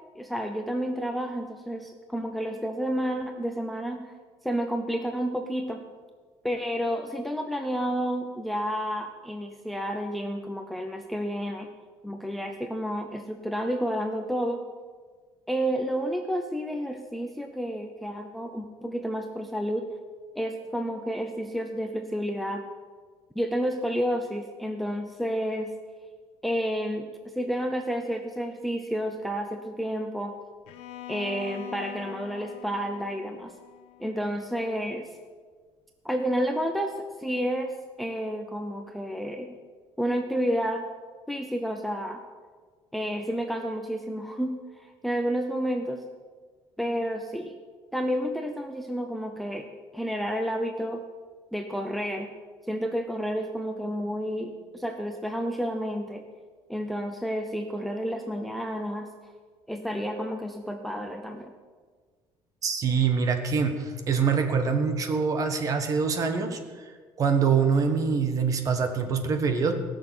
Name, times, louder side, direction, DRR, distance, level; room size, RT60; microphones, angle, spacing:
voice 1, 0.1-4.1 4.4-5.8 6.4-11.7 12.0-14.6 15.5-19.9 20.4-22.7 23.4-25.7 26.4-27.1 27.4-30.4 31.1-33.5 34.0-35.1 36.0-39.5 40.0-40.9 41.3-42.2 42.9-46.0 46.8-47.5 47.9-51.0 51.5-52.3 52.7-56.3 56.7-59.1 59.7-61.5, equal, ahead, 4 dB, 0.6 m, -30 dB
Bowed string instrument, 30.7-34.7, left 10 dB, 85° left, 0.9 m, -43 dB
voice 2, 62.6-69.7, right 5 dB, 35° right, 6 dB, 1.4 m, -25 dB
17.5 x 6.7 x 8.4 m, 1.5 s
cardioid pair, 170°, 10 cm